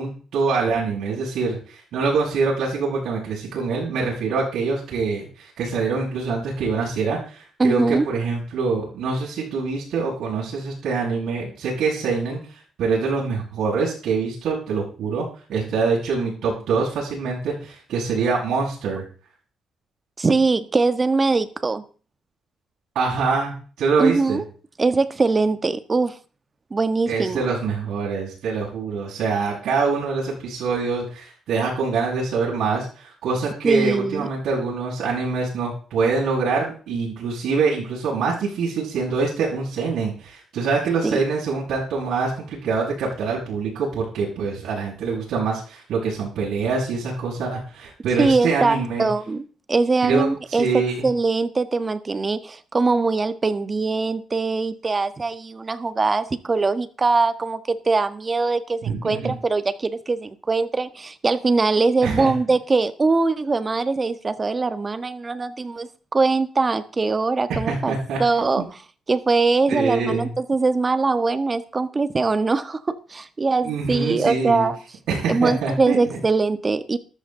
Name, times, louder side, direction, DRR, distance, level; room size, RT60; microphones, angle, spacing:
voice 1, 0.0-12.4 12.8-19.0 23.0-24.4 27.1-49.1 50.0-51.1 58.8-59.3 62.0-62.3 67.7-68.2 69.7-70.3 73.6-74.7 75.1-76.2, right 4 dB, 75° right, -6 dB, 7.0 m, -25 dB
voice 2, 7.6-8.0 20.2-21.8 24.0-24.4 24.8-26.2 26.7-27.4 33.6-34.3 41.0-41.2 48.2-68.8 69.1-74.8 75.3-77.0, right 3 dB, 30° right, 12 dB, 1.5 m, -22 dB
13.5 x 13.5 x 4.0 m, 0.39 s
cardioid pair, 90°, 0 cm